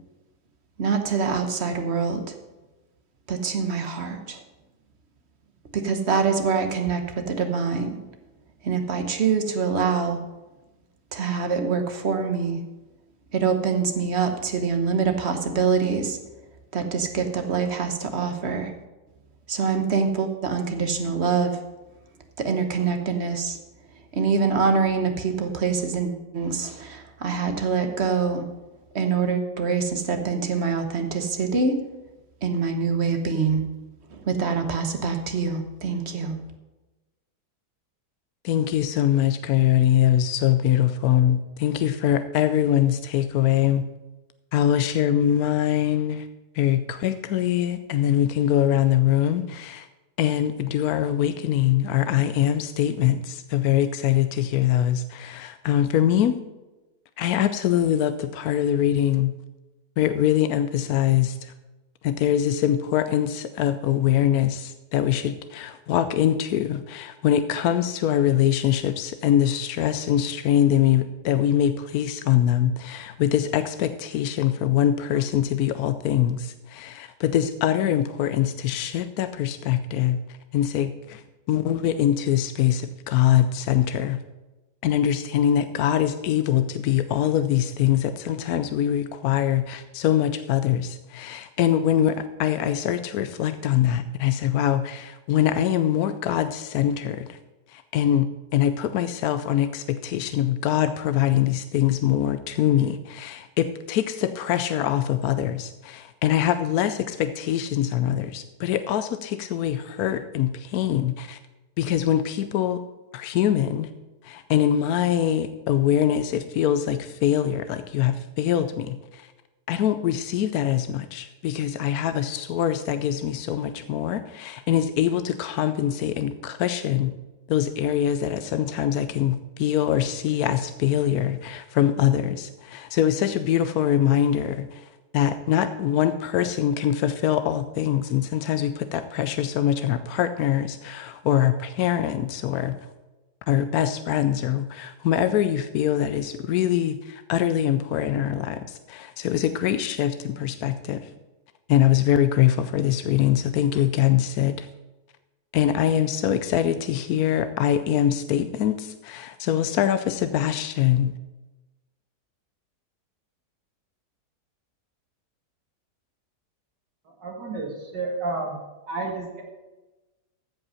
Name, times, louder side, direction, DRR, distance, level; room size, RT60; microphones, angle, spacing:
voice 1, 0.8-2.3 3.3-4.4 5.7-8.0 8.6-10.2 11.1-12.6 13.3-16.2 16.7-18.7 19.5-21.6 22.4-23.6 24.1-28.5 28.9-31.8 32.4-33.7 34.1-36.4, right 5 dB, 45° right, 6 dB, 1.2 m, -25 dB
voice 2, 38.4-43.8 44.5-46.3 46.5-49.9 50.2-56.4 57.2-59.3 60.0-61.5 62.0-80.2 80.5-81.2 81.5-84.2 84.8-97.4 97.7-111.4 111.8-112.8 113.1-113.9 114.2-119.3 119.7-127.1 127.5-142.8 143.5-151.1 151.7-154.7 155.5-161.1, left 11 dB, 70° left, 10 dB, 1.0 m, -23 dB
voice 3, 167.2-168.6 168.9-169.4, right 3 dB, 85° right, -1 dB, 2.4 m, -30 dB
14.5 x 5.4 x 5.6 m, 1.1 s
omnidirectional pair, 1.8 m